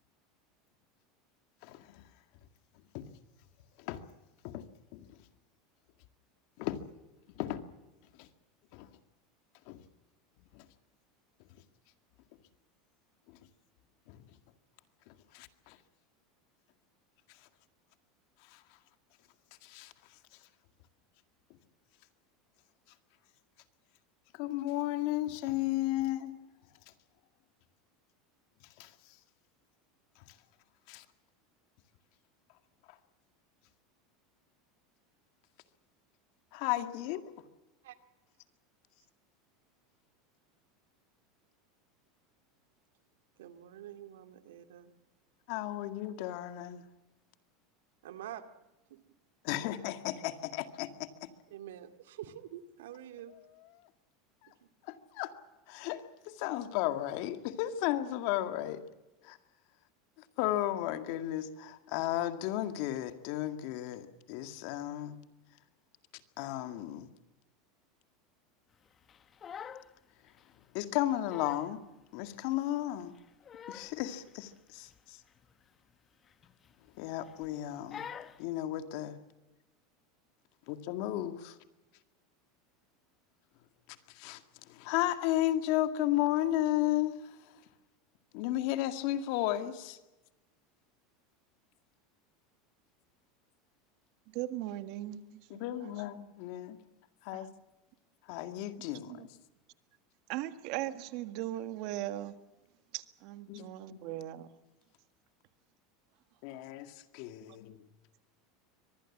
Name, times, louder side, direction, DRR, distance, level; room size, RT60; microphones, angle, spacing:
voice 1, 1.6-2.0 2.9-3.0 3.8-4.0 4.4-5.1 6.6-6.8 7.4-7.6 8.2-8.3 8.7-8.9 9.7-9.8 10.5-10.6 13.3-13.4 14.1-14.2 15.1-15.8 18.5-18.6 19.6-19.9 24.3-26.5 28.8-28.9 30.9-31.0 36.5-37.2 45.5-46.8 49.4-51.3 54.9-55.3 55.7-58.9 59.2-59.4 60.4-65.2 66.4-67.1 70.7-71.8 72.1-73.1 73.7-75.2 77.0-78.1 78.4-79.2 80.7-81.6 84.1-84.4 84.7-87.4 88.3-90.0 95.5-96.8 97.2-97.5 98.3-99.4 103.5-103.6 103.9-104.0 106.4-107.8, left 14 dB, 65° left, 9 dB, 2.1 m, -34 dB
voice 2, 43.4-44.9 48.0-48.4 48.9-49.0 51.5-53.4, right 11 dB, 90° right, 9 dB, 2.2 m, -46 dB
Crying sobbing, 69.1-69.9 70.3-70.5 71.0-71.1 71.3-71.8 72.3-72.4 73.2-74.0 74.3-74.5 74.9-75.0 75.4-75.5 76.3-76.9 77.2-77.5 77.9-78.4, left 8 dB, 30° left, 1.1 m, -45 dB
voice 3, 94.3-95.9 97.3-97.5 99.1-99.3 100.3-102.3 102.9-104.5, right 14 dB, 60° right, 11 dB, 1.7 m, -39 dB
24.5 x 20.0 x 7.4 m, 1.0 s
supercardioid pair, 125°, 0 cm